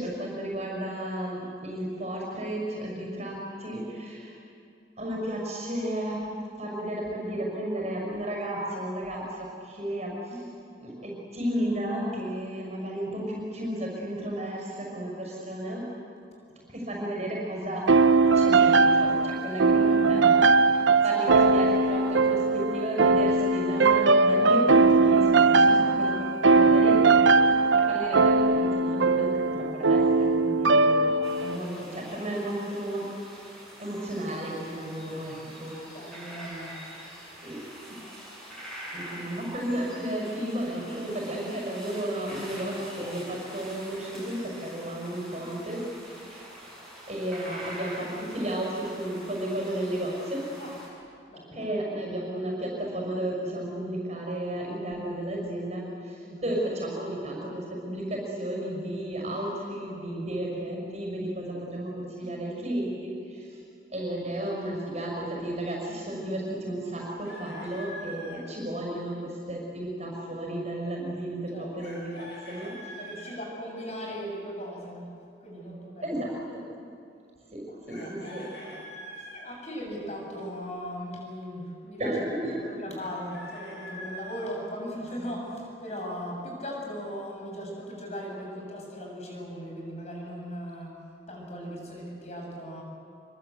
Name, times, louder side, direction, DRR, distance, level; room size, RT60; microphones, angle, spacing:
voice 1, 0.0-4.3 5.0-6.2 6.6-10.3 10.8-15.8 16.7-17.9 18.3-26.2 26.4-27.5 27.9-33.1 33.8-35.7 37.4-37.6 37.9-38.0 38.9-46.5 47.1-50.5 51.5-63.6 63.9-72.9 76.0-76.7 77.5-78.4 82.0-82.8, right 1 dB, 35° right, -2 dB, 6.1 m, -33 dB
sound 1, 17.9-31.6, right 3 dB, 85° right, 0.8 m, -20 dB
voice 2, 19.8-20.3 21.1-21.2 21.6-21.8 25.6-25.9 35.5-35.6 35.9-36.9 40.8-41.0 45.4-45.5 50.6-50.8 51.3-51.7 56.2-56.5 62.2-62.4 71.5-71.7 73.0-75.1 75.4-76.2 77.7-78.7 79.4-82.2 82.7-92.8, equal, 35° left, 0 dB, 7.2 m, -38 dB
sound 2, 31.2-50.9, right 1 dB, ahead, 7.9 m, -45 dB
Chicken rooster, 66.9-68.4 71.8-73.4 77.9-79.4 83.0-84.5, equal, 65° left, 7.8 m, -43 dB
26.5 x 24.5 x 8.5 m, 2.5 s
head